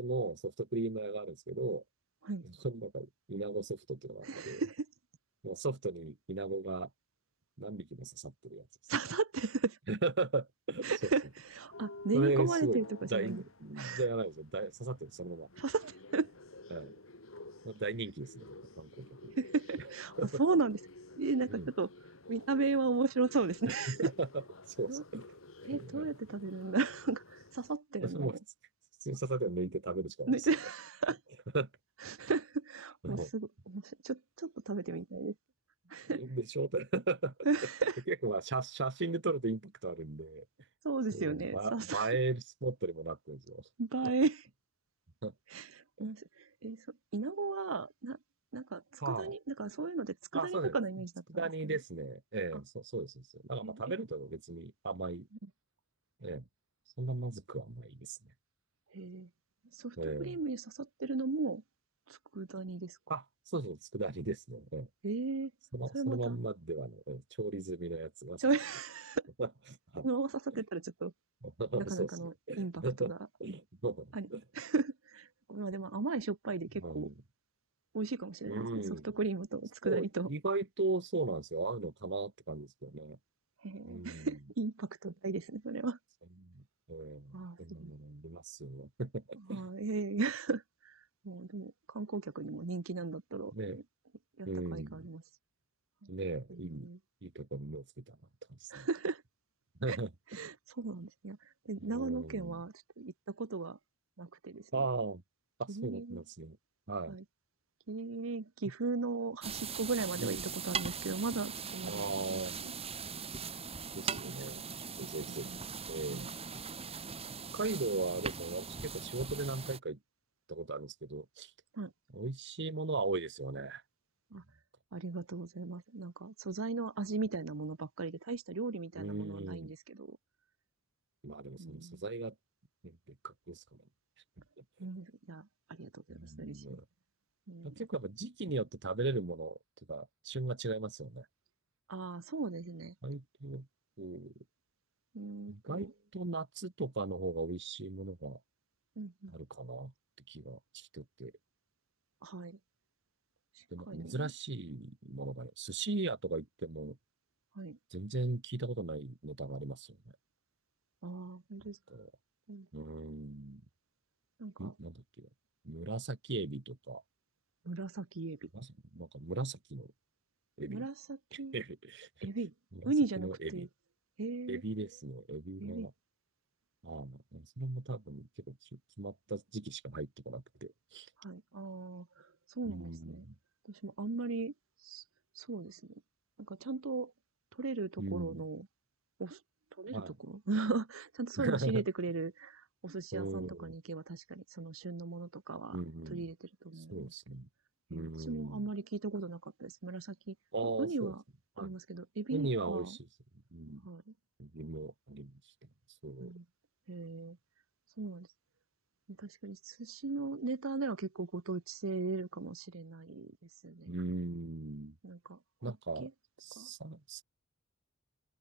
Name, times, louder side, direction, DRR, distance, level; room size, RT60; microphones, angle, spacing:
voice 1, 0.0-1.8 2.4-4.6 5.4-6.9 7.6-8.7 9.9-10.9 12.1-12.8 13.1-15.5 16.7-16.9 17.6-19.4 20.2-20.4 21.5-21.7 23.7-24.3 24.8-25.3 25.7-26.1 28.0-28.3 29.0-30.3 31.5-31.7 33.0-33.3 36.1-37.3 38.1-40.4 41.1-43.6 44.0-44.1 45.2-45.3 46.0-46.1 49.0-49.3 50.3-50.8 51.3-55.3 56.2-56.4 57.0-58.2 60.0-60.4 63.1-63.2 63.5-64.9 65.7-68.4 69.4-69.5 69.9-70.1 71.4-73.1 73.4-74.4 76.8-77.1 78.5-79.1 79.8-83.2 83.8-84.3 86.4-86.6 86.9-89.6 93.5-93.8 94.5-95.1 96.1-96.9 97.2-98.2 98.5-98.9 99.8-100.1 101.8-102.6 104.7-105.2 105.6-106.6 106.9-107.2 110.2-110.5 111.9-112.6 113.9-114.6 115.0-115.5 115.9-116.3 117.5-120.0 120.5-121.5 122.1-123.8 128.9-129.7 131.2-132.3 132.8-133.0 133.2-133.6 134.6-134.7 136.1-136.8 137.6-139.6 139.9-141.2 143.0-143.7 144.0-144.3 145.5-148.4 149.3-149.9 150.3-151.3 153.7-157.0 157.9-159.9 161.9-162.1 162.7-163.6 164.6-165.3 165.6-167.0 168.5-169.9 170.6-170.9 171.3-172.3 172.7-173.7 174.5-175.9 176.8-181.1 182.6-183.3 188.0-188.4 189.9-190.2 191.4-191.8 193.1-193.7 195.7-196.3 196.8-197.5 197.9-198.7 200.5-201.2 201.6-201.7 202.3-203.1 203.5-203.8 204.4-205.3 206.0-206.3 213.9-214.9 215.6-216.1 216.4-217.2, right 3 dB, 60° right, 1.3 m, -37 dB
voice 2, 4.2-4.8 8.9-9.8 10.8-11.2 11.5-12.8 13.1-13.4 13.8-14.0 15.6-16.3 19.4-20.8 21.2-21.9 22.3-24.1 24.9-25.0 25.6-28.3 30.3-31.2 32.0-35.3 35.9-36.2 37.5-38.0 40.8-42.1 43.8-44.4 45.5-46.9 47.1-48.2 48.5-51.4 53.6-53.7 58.9-59.3 59.7-61.6 62.1-63.0 65.0-65.5 65.9-66.4 68.4-69.2 70.0-71.1 71.8-73.2 74.1-74.3 74.5-77.1 77.9-80.3 83.6-86.0 87.3-87.9 89.5-91.0 91.2-93.5 94.4-95.2 96.5-97.0 98.7-99.2 99.9-100.0 100.3-101.4 101.7-103.8 104.2-104.7 105.7-106.2 107.1-107.2 107.9-112.7 114.1-114.6 115.4-115.6 116.1-116.3 121.7-121.9 124.3-124.4 124.9-130.2 131.6-132.0 134.8-135.5 135.8-136.8 137.5-137.7 141.9-142.9 145.1-145.9 149.0-149.3 152.2-152.6 153.5-154.3 157.6-157.8 161.0-161.8 162.5-162.7 164.4-164.7 167.7-168.5 170.7-171.6 172.2-172.5 172.9-173.7 174.2-174.6 175.6-175.9 181.2-182.3 182.6-183.2 183.7-184.5 184.8-185.0 185.3-185.8 186.5-187.1 187.6-188.7 189.2-189.4 189.8-195.8 196.1-197.1 197.9-200.3 200.8-201.2 201.6-202.9 203.8-204.0 206.2-206.4 206.9-207.4 208.0-208.3 209.2-213.3 213.6-213.9 215.0-215.7 216.0-216.1 216.6-216.7, right 4 dB, 80° right, 0.9 m, -36 dB
sound 1, 10.7-27.8, left 2 dB, 80° left, 4.2 m, -52 dB
sound 2, 109.4-119.8, right 6 dB, 30° right, 1.7 m, -41 dB
open air
head